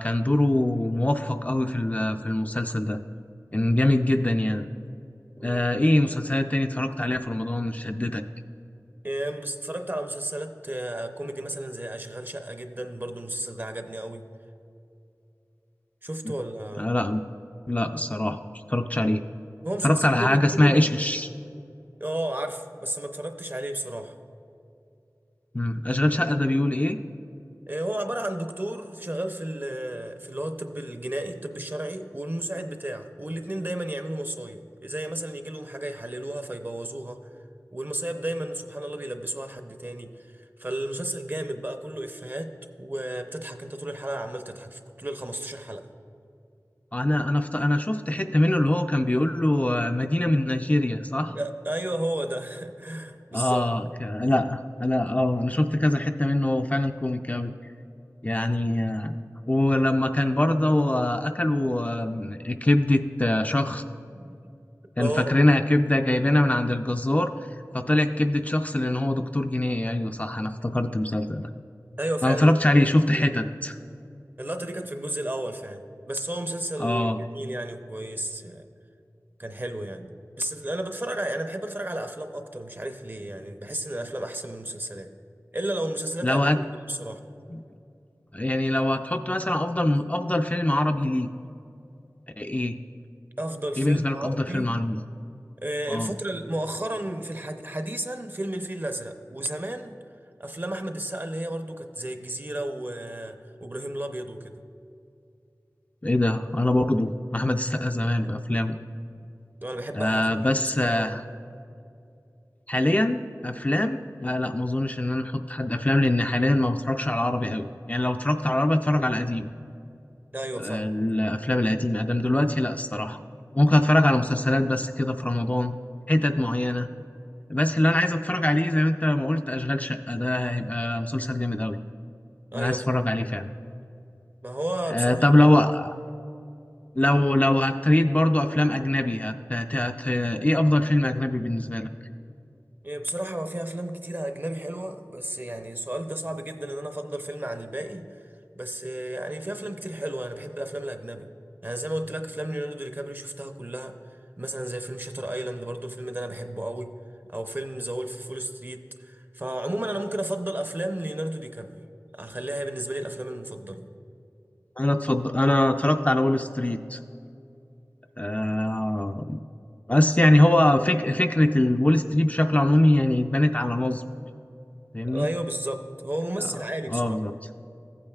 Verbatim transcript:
كان دوره موفق قوي في ال- في المسلسل ده، كان جامد جدا يعني. آه ايه مسلسلات تاني اتفرجت عليها في رمضان شدتك؟ إيه، بس اتفرجت على مسلسلات آه، كوميدي مثلا زي اشغال شقة جدا، برضو المسلسل ده عجبني قوي. شفته ولا؟ آه لا، لا الصراحة مش اتفرجتش عليه. هو اتفرجت مسلسل على حاجة كوميدي اسمها ايش كده. ايش. اه عارف، بس ما اتفرجتش عليه بصراحة. مم. اشغال شقة ده بيقول ايه؟ إيه، هو عبارة عن دكتور شغال في ال- في اللي هو الطب الجنائي، الطب الشرعي، والمساعد بتاعه، والاتنين دايما يعملوا مصايب، زي مثلا يجي لهم حاجة يحللوها فيبوظوها، والمصايب دايما سبحان الله بيلبسوها لحد تاني. فالمسلسل جامد بقى، كله إفيهات وبتضحك انت طول الحلقة، عمال تضحك في طول ال خمستاشر حلقة. انا انا فت... انا شفت حتة منه اللي هو كان بيقول له آه، مدينة من نيجيريا صح؟ لا، ايوه هو ده. بالظبط. اه ك... لا لا اه انا شفت كذا حتة منه، هو فعلا كوميك أوي يعني. آه، ولما كان برضه آه، أكلوا آه، كبدة آه، شخص، كان اه فاكرينها كبدة جايبينها من عند الجزار، فطلعت كبدة شخص لأن هو دكتور جنائي. أيوه صح، أنا افتكرت المسلسل ده. ايوه أنا ما فعلا اتفرجتش اللقطة دي عليه، كانت شفت في حتت. اللقطة دي كانت في الجزء الأول فعلا، بس هو مسلسل اه جميل يعني وكويس، كان حلو يعني. بس انا بتفرج على انا بحب اتفرج على افلام اكتر، مش عارف ليه يعني، بحس ان الافلام احسن من المسلسلات، الا لو المسلسلات لو هت... اجنبيه بصراحه. يعني لو هتحط مثلا أفضل أفضل فيلم عربي ليك، إيه؟ افضل إيه فيلم بالنسبة لك أفضل فيلم عربي. عربي؟ آه، اه الفتره مؤخرا في الحدي... حديثا فيلم الفيل الازرق، وزمان افلام احمد السقا اللي هي برضو كانت زي الجزيره و... وابراهيم الابيض وكده. إيه ده، أنا برضه أحمد السقا زمان في أفلامه. انا بحب آه افلام احمد بس السقا آه قوي. حاليا افلام لا لا، ما اظنش ان انا احط حد افلام، لان حاليا ما بتفرجش على العربي قوي يعني. لو اتفرجت على العربي اتفرج على القديم، ايوه آه، فاهم. الافلام القديمه. ادم دلوقتي لا الصراحه، ممكن اتفرج على مسلسلات بس كده في رمضان، حتت معينه. بس اللي انا عايز اتفرج عليه زي ما انت ما قلت اشغال شقه، ده هيبقى مسلسل جامد قوي، انا عايز ايوه اتفرج فاهم. عليه فعلا. ما هو آه بصراحه. طب لو لو لو هتريد برضو افلام اجنبي، هت... هت... هت... ايه افضل فيلم اجنبي بالنسبه لك؟ إيه، بصراحة هو في أفلام كتيرة أجنبي حلوة، بس يعني السؤال ده صعب جدا إن أنا أفضل فيلم عن الباقي. بس إيه، يعني في أفلام كتير حلوة، أنا بحب الأفلام الأجنبي. يعني زي ما قلت لك أفلام ليوناردو دي كابريو شفتها كلها، مثلا زي فيلم شاتر أيلاند، برضو الفيلم ده أنا بحبه قوي. أو فيلم ذا وولف في فول ستريت. فعموما أنا ممكن أفضل أفلام ليوناردو دي كابريو، أخليها هي بالنسبة لي الأفلام المفضلة. انا اتفضل انا اتفرجت على وول ستريت. آه بس يعني هو فك... فكرة الول ستريت بشكل عمومي يعني اتبنت على نصب، فاهمني؟ أيوه بالظبط، هو ممثل اه عالي آه، بصراحة. بالظبط.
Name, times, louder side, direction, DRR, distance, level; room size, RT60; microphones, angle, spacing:
voice 1, 0.0-3.0 3.5-4.7 5.4-8.2 16.2-16.3 16.8-17.2 17.7-18.4 18.7-19.2 19.8-21.3 25.5-27.0 46.9-51.4 53.3-57.5 58.2-59.1 59.5-63.8 65.0-67.3 67.7-71.5 72.2-73.8 76.8-77.2 86.2-86.6 87.5-87.6 88.3-91.3 92.4-92.8 93.8-95.0 95.9-96.1 106.0-108.8 109.9-111.2 112.7-119.5 120.6-123.2 123.5-125.7 126.1-126.9 127.5-131.8 132.5-133.5 134.9-135.9 137.0-141.9 164.8-167.0 168.2-169.4 169.9-174.0 174.9-175.3 176.9-177.3, left 1 dB, 25° left, 6 dB, 0.3 m, -23 dB
voice 2, 5.4-5.7 9.0-14.2 16.0-16.9 19.6-20.9 22.0-24.1 27.7-37.2 37.7-42.5 42.8-45.8 51.2-53.9 64.1-64.4 65.0-65.4 72.0-72.6 73.0-73.3 74.4-78.7 79.4-85.1 85.5-86.5 86.9-87.2 93.4-94.7 95.6-100.0 100.4-104.5 109.6-111.1 120.3-120.9 132.5-132.8 134.4-135.5 142.8-148.1 148.6-151.3 151.6-156.9 157.3-161.7 162.1-163.9 175.0-177.2, right 1 dB, 35° right, 6 dB, 0.6 m, -33 dB
15.0 x 8.7 x 2.3 m, 2.6 s
wide cardioid pair, 55°, 6 cm